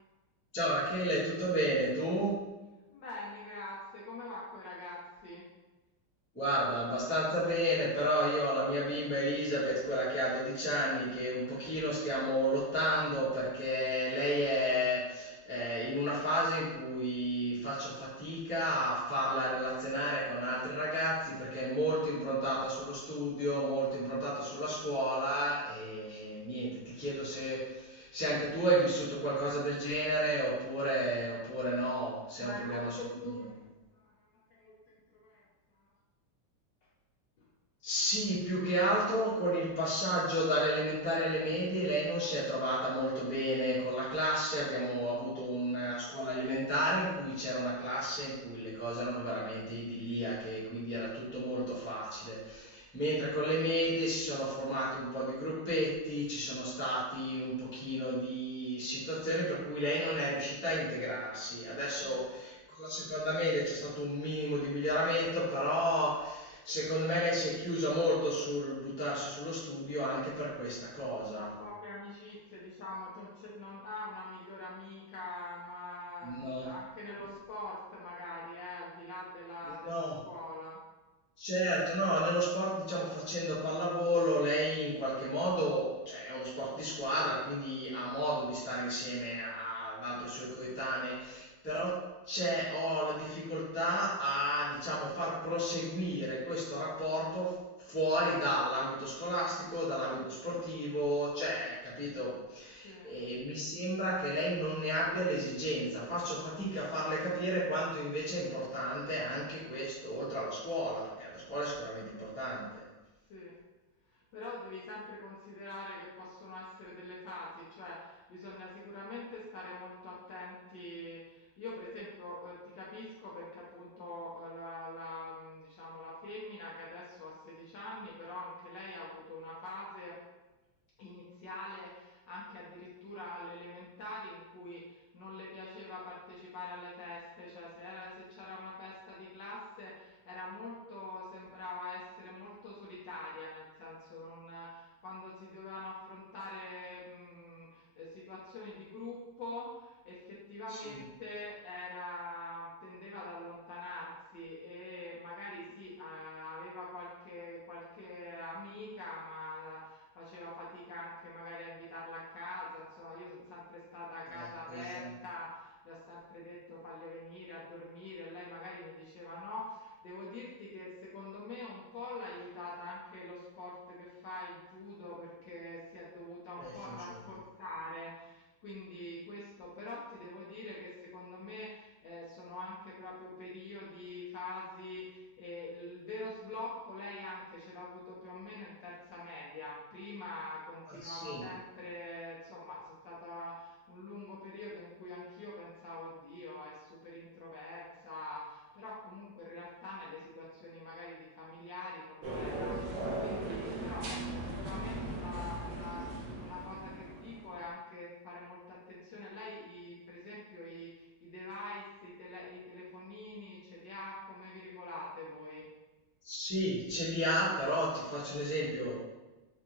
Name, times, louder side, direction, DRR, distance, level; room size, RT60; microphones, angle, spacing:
voice 1, 0.5-2.4 6.3-33.5 37.8-71.5 76.2-76.7 79.7-80.2 81.4-91.9 92.3-97.5 97.9-112.8 150.7-151.0 164.3-165.1 176.6-177.0 191.0-191.4 216.2-219.0, equal, 10° left, -9 dB, 0.6 m, -32 dB
voice 2, 2.9-5.4 32.4-33.7 33.9-35.5 35.7-35.8 37.4-37.5 45.2-45.5 62.0-62.2 71.3-80.8 100.6-100.7 102.8-103.1 112.1-112.3 113.3-113.5 114.1-130.2 131.0-215.7, left 2 dB, 70° left, -5 dB, 1.2 m, -45 dB
sound 1, 202.2-207.6, right 1 dB, 70° right, 1.3 m, -39 dB
4.4 x 2.6 x 2.9 m, 1.1 s
omnidirectional pair, 2.4 m